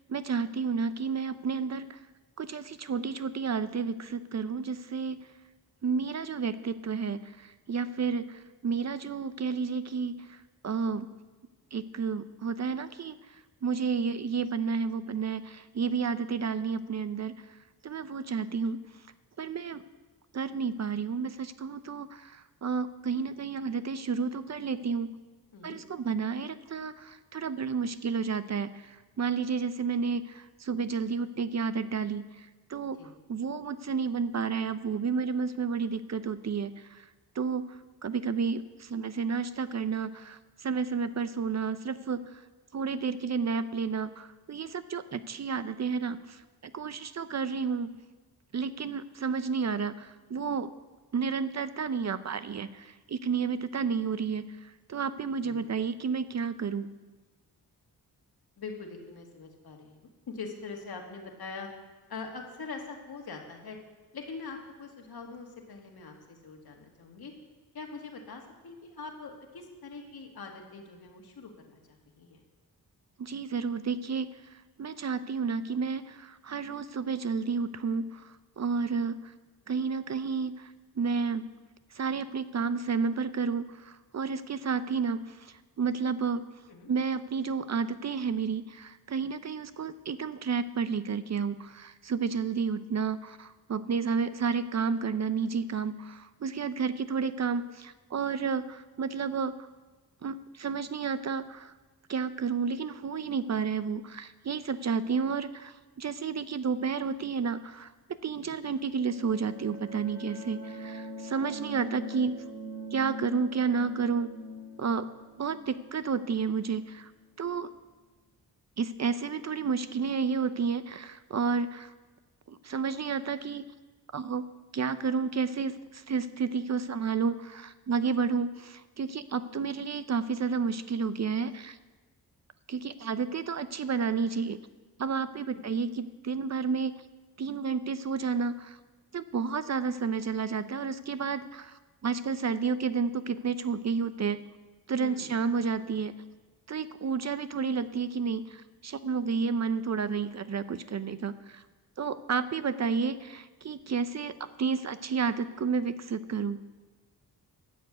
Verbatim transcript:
मैं चाहती हूँ ना कि मैं अपने अंदर कुछ ऐसी छोटी-छोटी आदतें विकसित करूँ जिससे मेरा जो व्यक्तित्व है या फिर मेरा जो कह लीजिए कि अ, एक होता है ना कि मुझे ये ये बनना है, वो बनना है, ये भी आदतें डालनी है अपने अंदर, तो मैं वो चाहती हूँ। पर मैं कर नहीं पा रही हूँ। मैं सच कहूँ तो अ, कहीं न कहीं आदतें शुरू तो कर लेती हूँ, पर उसको बनाए रखना थोड़ा बड़ा मुश्किल हो जाता है। मान लीजिए जैसे मैंने सुबह जल्दी उठने की आदत डाली, तो जी। वो मुझसे नहीं बन पा रहा है, अब वो भी मेरे में उसमें बड़ी दिक्कत होती है। तो कभी-कभी समय से नाश्ता करना, समय-समय पर सोना, सिर्फ़ थोड़ी देर के लिए नैप लेना, तो ये सब जो अच्छी आदतें हैं ना, मैं कोशिश तो कर रही हूँ, लेकिन समझ नहीं आ रहा, वो निरंतरता नहीं आ पा रही है, एक नियमितता नहीं हो रही है। तो आप ही मुझे बताइए कि मैं क्या करूँ? बिल्कुल, देखिए मैं समझ पा रही हूँ। जिस तरह से आपने बताया अ, अक्सर ऐसा हो जाता है। लेकिन मैं आपको कोई सुझाव दूँ उससे पहले मैं आपसे ज़रूर जानना चाहूँगी। क्या आप मुझे बता सकती हैं कि आप किस तरह की आदतें जो हैं वो शुरू करना चाह रही हैं? जी, ज़रूर। देखिए, मैं चाहती हूँ ना कि मैं हर रोज़ सुबह जल्दी उठूँ और कहीं न कहीं मैं सारे अपने काम समय पर करूँ और इसके साथ ही ना मतलब हुँ, मैं अपनी जो आदतें हैं मेरी, कहीं न कहीं उसको एकदम ट्रैक पर लेकर के आऊँ। सुबह जल्दी उठना, अपने सारे सारे काम करना, निजी काम, उसके बाद घर के थोड़े काम और मतलब उम, समझ नहीं आता क्या करूँ? लेकिन हो ही नहीं पा रहा है वो। यही सब चाहती हूँ और जैसे ही देखिए दोपहर होती है ना, मैं तीन चार घंटे के लिए सो जाती हूँ पता नहीं कैसे। समझ नहीं आता कि क्या करूँ, क्या ना करूँ? अ, बहुत दिक्कत होती है मुझे। तो इस ऐसे में थोड़ी मुश्किलें ये होती हैं और समझ नहीं आता कि अ, क्या करूँ? कैसे इस स्थि स्थिति को सँभालूँ, आगे बढ़ूँ? क्योंकि अब तो मेरे लिए काफ़ी ज़्यादा मुश्किल हो गया है क्योंकि आदतें तो अच्छी बनानी चाहिए। अब आप ही बताइए कि दिन भर में तीन घंटे सो जाना, तो बहुत ज़्यादा समय चला जाता है और उसके बाद आजकल सर्दियों के दिन तो कितने छोटे ही होते हैं, तुरंत हुँ। शाम हो जाती है। तो एक ऊर्जा भी थोड़ी लगती है कि नहीं, शाम हो गई है, मन थोड़ा नहीं कर रहा है कुछ करने का। तो आप ही बताइए कि कैसे अपनी इस अच्छी आदत को मैं विकसित करूँ?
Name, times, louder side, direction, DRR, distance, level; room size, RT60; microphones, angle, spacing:
voice 1, 0.1-2.0 2.4-5.3 5.8-11.1 11.7-17.3 17.8-18.8 19.4-19.8 20.3-25.1 25.6-33.0 33.3-37.1 37.4-37.6 38.0-42.2 42.7-47.9 48.5-50.7 51.1-56.9 73.2-79.3 79.7-81.4 81.9-86.4 86.9-99.7 100.2-101.7 102.1-112.4 112.9-114.3 114.8-115.1 115.4-117.1 117.4-117.7 118.8-121.9 122.5-123.6 124.1-124.4 124.7-131.8 132.7-134.6 135.0-137.0 137.4-138.8 139.1-144.4 144.9-146.1 146.7-151.6 152.0-156.6, right 5 dB, 45° right, 13 dB, 0.6 m, -31 dB
voice 2, 58.6-61.7 62.1-63.8 64.1-67.3 67.7-72.4 86.7-86.9 108.4-108.6 135.5-135.6 145.0-145.3, left 4 dB, 70° left, 1 dB, 2.1 m, -43 dB
sound 1, 108.6-117.2, right 1 dB, 80° right, 4.4 m, -43 dB
12.5 x 7.0 x 8.1 m, 1.2 s
cardioid pair, 90°, 38 cm